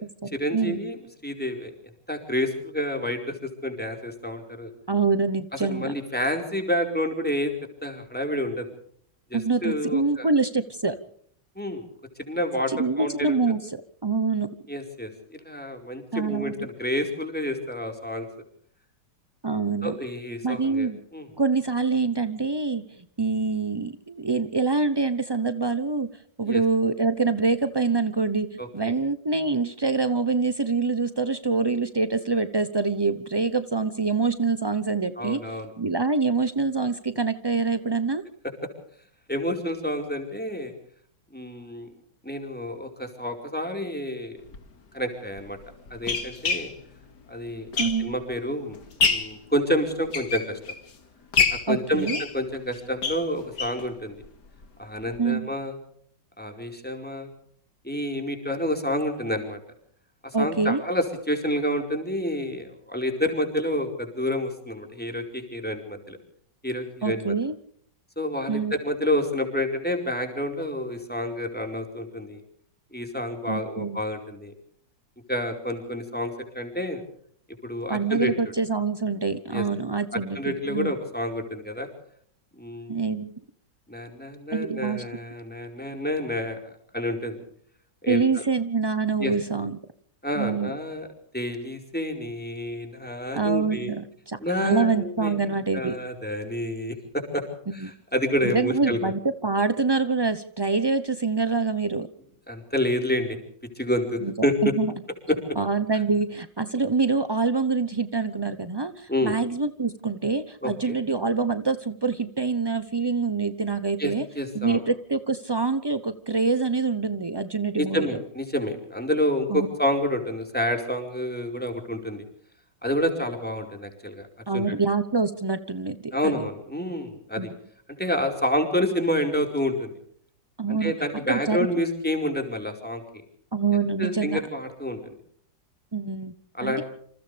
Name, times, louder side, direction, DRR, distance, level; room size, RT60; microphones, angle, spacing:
voice 1, 0.3-1.0 1.2-1.7 2.1-4.7 5.6-7.5 7.8-8.7 9.3-10.3 11.5-11.8 12.2-13.4 14.7-18.3 19.8-21.3 26.4-26.6 28.6-28.9 35.2-35.7 39.3-40.7 41.3-41.9 42.2-44.4 44.9-45.6 45.9-46.7 47.3-50.6 51.5-54.1 54.8-55.7 56.4-57.3 57.8-59.6 60.2-66.2 66.6-67.3 68.2-72.4 72.9-74.5 75.3-77.0 77.6-78.3 79.5-79.6 80.1-81.9 82.6-82.9 83.9-87.4 88.0-88.2 89.2-89.3 90.2-91.1 91.3-93.9 94.4-95.4 95.7-97.4 97.7-99.1 102.5-103.4 103.8-104.7 105.3-105.4 109.1-109.3 110.6-111.0 114.0-114.8 117.8-122.2 122.8-124.3 124.5-124.7 126.1-127.5 128.0-129.9 130.7-133.0 134.0-135.0 136.5-136.8, left 1 dB, 5° left, 3 dB, 4.6 m, -29 dB
voice 2, 4.9-5.9 9.3-11.0 12.7-14.5 16.1-16.6 19.4-20.0 20.4-21.0 21.4-26.1 26.4-38.3 47.8-48.1 51.7-52.2 55.2-55.5 60.3-60.8 67.0-67.5 68.5-68.7 73.5-74.0 77.9-80.9 82.9-83.3 84.5-85.0 88.1-89.8 90.3-90.7 93.3-96.0 97.7-97.9 98.4-102.1 104.2-104.9 105.6-114.3 114.5-118.1 119.5-119.7 124.5-126.4 127.4-127.5 130.6-130.9 131.3-131.6 133.5-134.4 135.9-136.3 136.6-136.8, right 4 dB, 40° right, 11 dB, 0.3 m, -25 dB
sound 1, 44.5-44.6 45.4-48.3 48.7-49.4 49.9-50.9 51.3-53.9 54.2-54.3 54.6-54.7 55.1-55.2, left 5 dB, 60° left, 2.8 m, -27 dB
28.5 x 27.0 x 3.4 m, 0.64 s
omnidirectional pair, 2.0 m